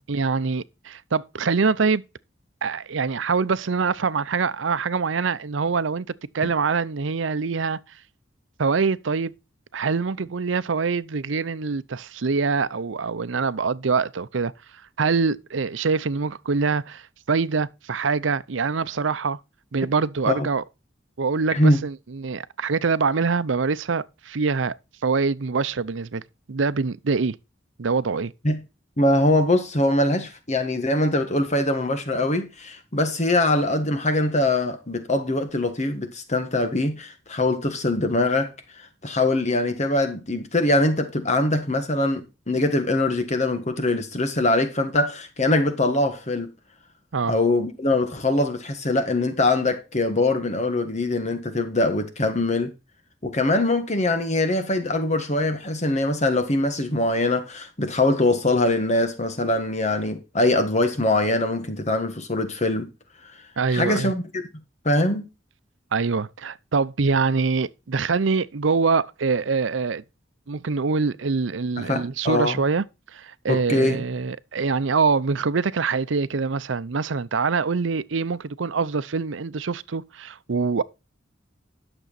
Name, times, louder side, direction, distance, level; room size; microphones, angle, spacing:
voice 1, 0.1-2.0 2.6-6.1 6.3-7.8 8.6-9.3 9.7-14.5 15.0-19.4 19.7-20.6 21.2-24.7 25.0-26.2 26.5-27.4 27.8-28.3 47.1-47.4 63.6-64.1 65.9-70.0 70.5-72.8 73.1-80.8, right 4 dB, 85° right, 0.6 m, -24 dB
voice 2, 29.0-46.5 47.3-52.7 53.2-62.9 63.7-64.2 64.8-65.3 71.8-72.6 73.5-74.0, left 2 dB, 40° left, 1.5 m, -23 dB
12.0 x 7.0 x 4.1 m
head